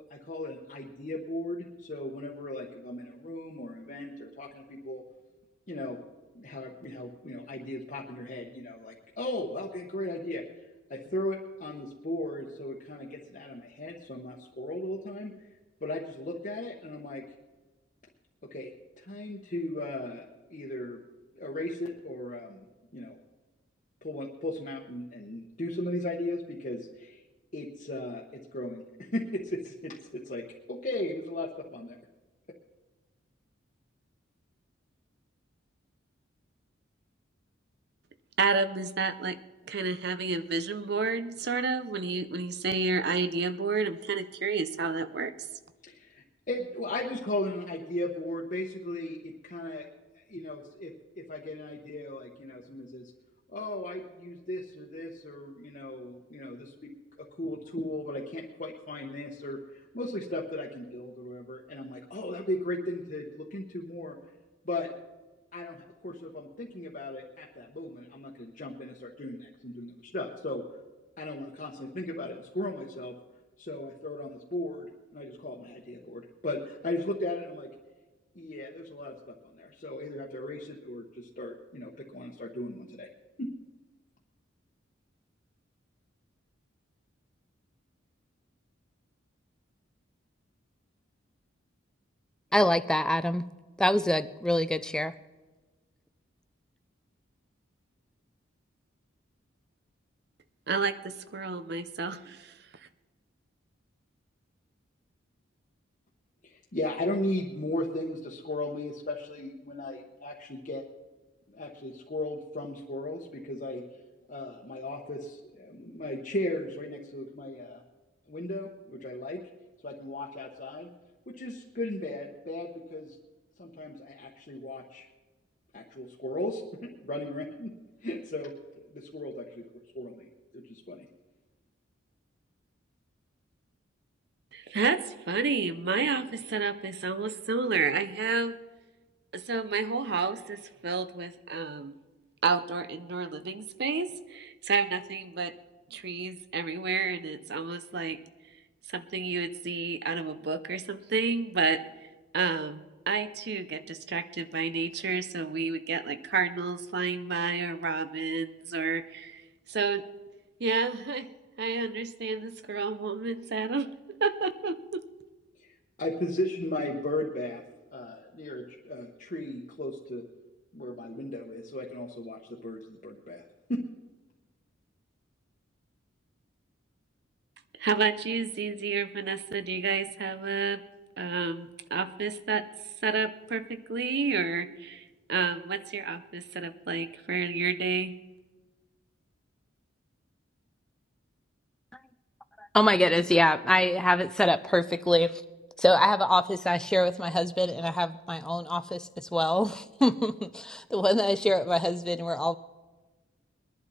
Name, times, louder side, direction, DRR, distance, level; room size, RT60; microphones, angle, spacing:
voice 1, 0.0-5.0 5.7-6.0 6.3-10.4 10.9-15.3 15.8-17.2 18.5-18.7 19.0-21.0 21.3-22.7 22.9-23.2 24.0-27.2 27.5-32.0 45.8-49.9 50.1-53.1 53.5-56.9 57.2-64.1 64.6-64.9 65.5-70.6 71.2-73.1 73.6-77.7 78.3-79.1 79.4-83.1 83.4-83.5 106.4-110.8 111.5-113.8 114.3-117.8 118.3-119.4 119.8-120.9 121.3-123.2 123.6-125.1 125.7-127.7 128.0-129.6 129.9-130.3 130.5-131.0 165.6-165.7 166.0-167.6 167.9-170.2 170.7-173.4 173.7-173.8, left 1 dB, 40° left, -2 dB, 1.0 m, -36 dB
voice 2, 38.4-39.4 39.7-45.3 100.7-102.5 134.5-138.6 139.3-141.9 142.4-145.5 145.9-148.2 148.9-151.8 152.3-159.4 159.7-160.0 160.6-161.3 161.6-163.9 164.2-165.0 177.8-180.8 181.2-182.7 183.0-185.0 185.3-188.1, right 4 dB, 55° right, 12 dB, 0.7 m, -30 dB
voice 3, 92.5-93.4 93.8-95.1 192.6-195.4 195.8-202.6, left 1 dB, 5° left, 13 dB, 0.4 m, -25 dB
21.5 x 11.0 x 4.1 m, 1.2 s
head